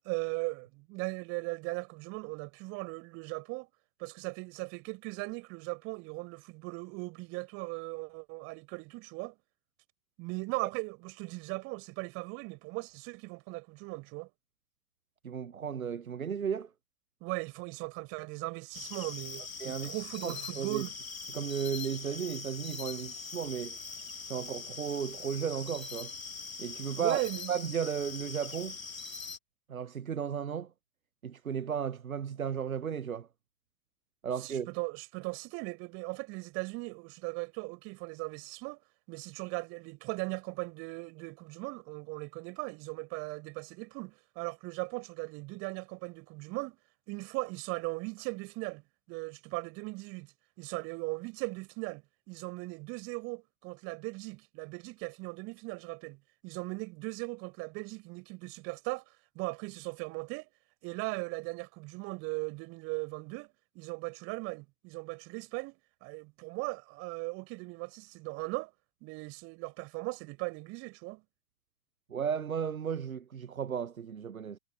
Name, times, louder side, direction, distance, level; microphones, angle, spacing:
voice 1, 0.0-3.7 4.0-9.3 10.2-14.3 17.2-20.9 27.0-27.5 34.4-38.8 39.1-46.8 47.1-48.8 49.1-50.3 50.6-59.0 59.3-60.5 60.8-63.5 63.7-68.7 69.0-71.2, right 27 dB, 30° right, 4.1 m, -38 dB
voice 2, 15.2-16.7 19.6-19.9 20.2-20.8 21.3-23.8 24.3-26.1 26.6-27.2 27.5-28.8 29.7-30.7 31.2-33.3 34.2-34.7 72.1-74.6, right 7 dB, 80° right, 0.6 m, -34 dB
sound 1, 18.7-29.4, left 5 dB, 75° left, 2.8 m, -42 dB
figure-of-eight pair, 105°, 41 cm